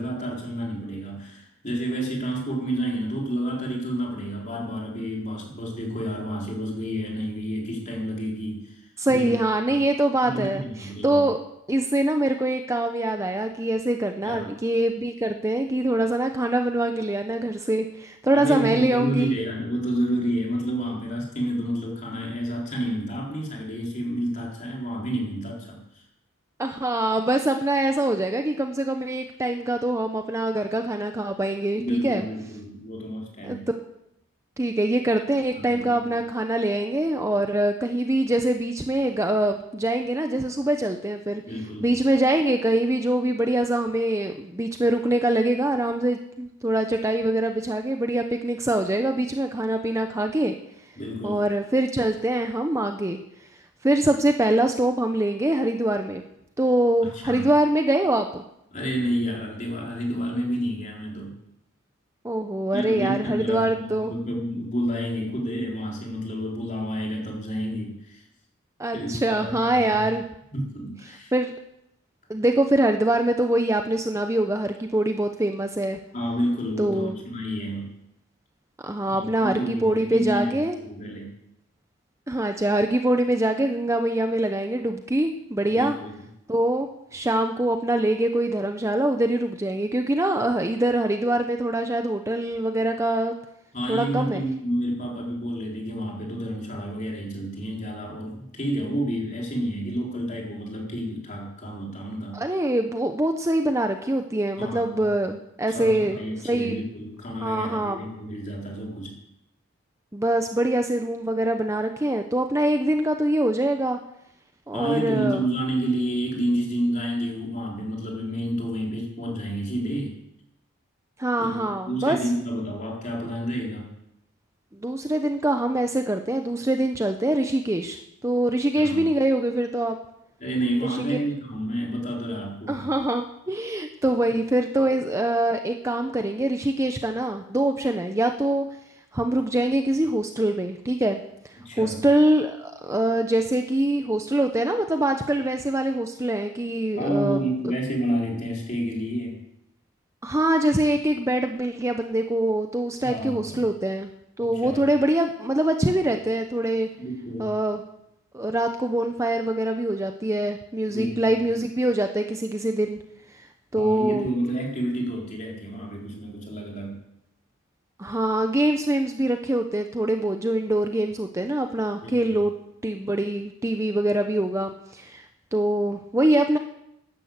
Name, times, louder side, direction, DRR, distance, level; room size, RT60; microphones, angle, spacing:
voice 1, 0.0-9.4 9.7-9.8 10.2-11.2 14.2-14.5 18.3-26.0 31.8-33.6 35.5-36.2 41.5-41.9 51.0-51.4 57.0-57.5 58.7-61.3 62.7-68.2 68.9-70.0 70.5-71.3 76.1-77.9 79.1-81.3 85.7-86.1 93.7-102.4 104.6-105.3 105.7-109.2 114.7-120.1 121.4-123.9 128.8-129.0 130.4-132.8 134.3-134.4 141.6-142.0 146.9-149.4 153.0-153.6 154.4-154.9 157.0-157.5 160.9-161.4 163.7-167.0 172.0-172.4, equal, 35° left, -2 dB, 4.2 m, -29 dB
voice 2, 9.0-11.4 11.7-19.4 26.6-32.2 33.4-33.6 34.6-41.4 41.8-50.5 51.2-53.5 53.8-56.2 56.6-58.4 62.2-64.1 68.8-70.2 71.1-71.5 72.3-76.0 76.8-77.1 78.8-80.8 82.3-86.0 86.5-93.3 93.9-94.4 102.3-106.8 107.4-108.1 110.1-114.0 114.7-115.5 121.2-122.2 124.7-130.0 130.8-131.0 132.7-138.7 139.1-147.4 150.2-154.1 154.4-156.9 157.4-157.8 158.3-163.0 163.3-164.3 168.0-172.5 172.8-175.3 175.5-176.6, right 1 dB, 15° right, 6 dB, 0.7 m, -24 dB
12.5 x 11.0 x 8.0 m, 0.82 s
head